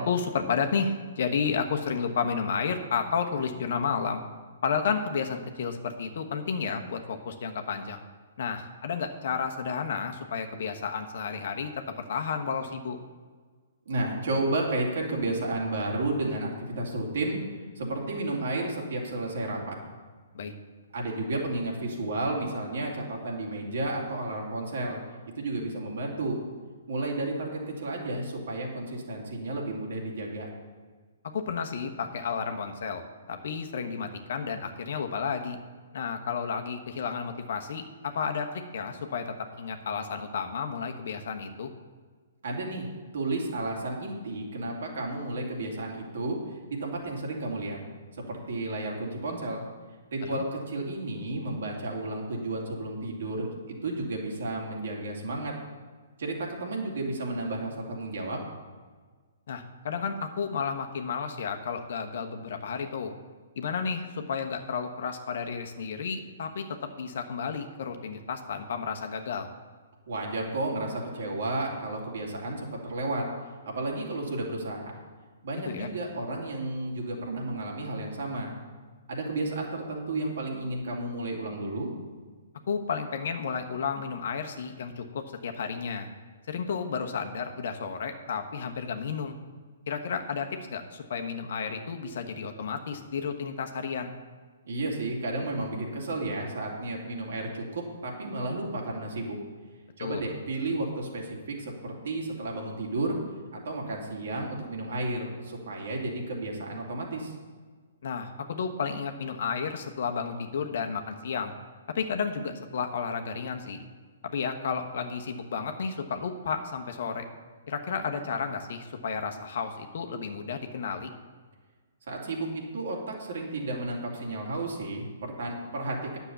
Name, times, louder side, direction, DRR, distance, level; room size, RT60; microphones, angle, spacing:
voice 1, 0.0-4.2 4.6-8.0 8.4-13.0 20.3-20.5 31.3-33.0 33.3-35.6 35.9-41.7 50.2-50.4 59.5-63.1 63.5-66.6 67.0-69.5 75.6-75.9 82.7-86.1 86.5-89.4 89.9-94.2 100.0-100.2 108.0-111.5 111.9-113.8 114.2-117.2 117.7-121.1, left 6 dB, 55° left, 6 dB, 1.1 m, -32 dB
voice 2, 13.9-17.4 17.8-19.8 20.9-25.0 25.4-26.4 26.9-30.5 42.4-42.9 43.1-47.8 48.1-49.6 50.1-55.6 56.2-58.4 70.1-73.3 73.7-74.9 75.4-78.5 79.1-81.9 94.6-99.4 100.0-103.2 103.5-107.3 122.1-126.2, right 2 dB, 60° right, -1 dB, 2.8 m, -32 dB
10.0 x 7.0 x 7.0 m, 1.5 s
figure-of-eight pair, 120°, 0 cm